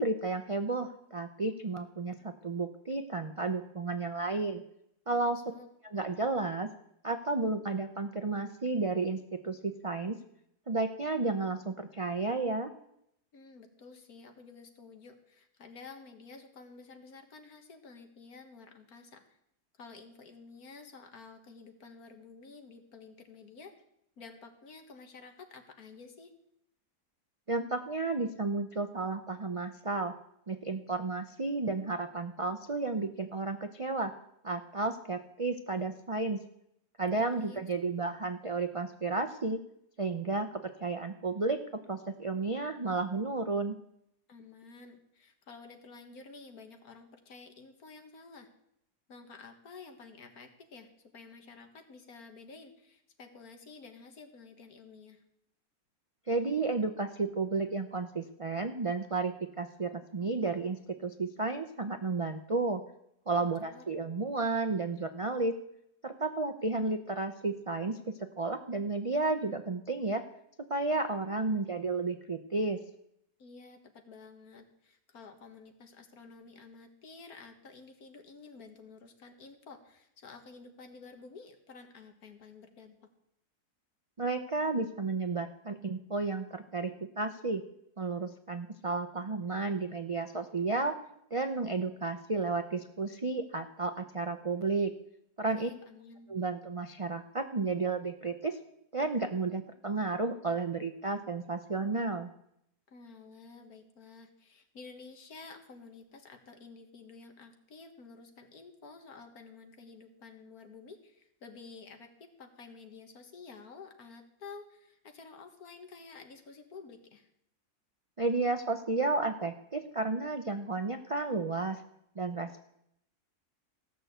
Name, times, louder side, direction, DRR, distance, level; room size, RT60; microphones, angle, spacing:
voice 1, 0.0-4.6 5.1-5.4 5.8-6.7 7.0-9.2 9.4-10.2 10.7-12.7 27.5-30.1 30.5-34.1 34.4-36.4 37.0-39.6 40.0-41.6 41.9-43.8 56.3-62.8 63.3-65.5 66.0-70.2 70.7-72.8 84.2-87.6 88.0-90.9 91.3-94.9 95.4-95.7 96.3-98.6 98.9-102.3 118.2-121.8 122.2-122.6, right 3 dB, 55° right, 7 dB, 0.3 m, -32 dB
voice 2, 5.3-5.7 13.3-19.4 19.8-23.7 24.2-26.3 37.1-37.6 44.3-48.5 49.1-55.2 63.6-63.9 73.4-83.0 95.6-96.3 102.9-117.3, left 4 dB, 65° left, 6 dB, 1.9 m, -51 dB
15.5 x 6.3 x 8.0 m, 0.77 s
omnidirectional pair, 1.7 m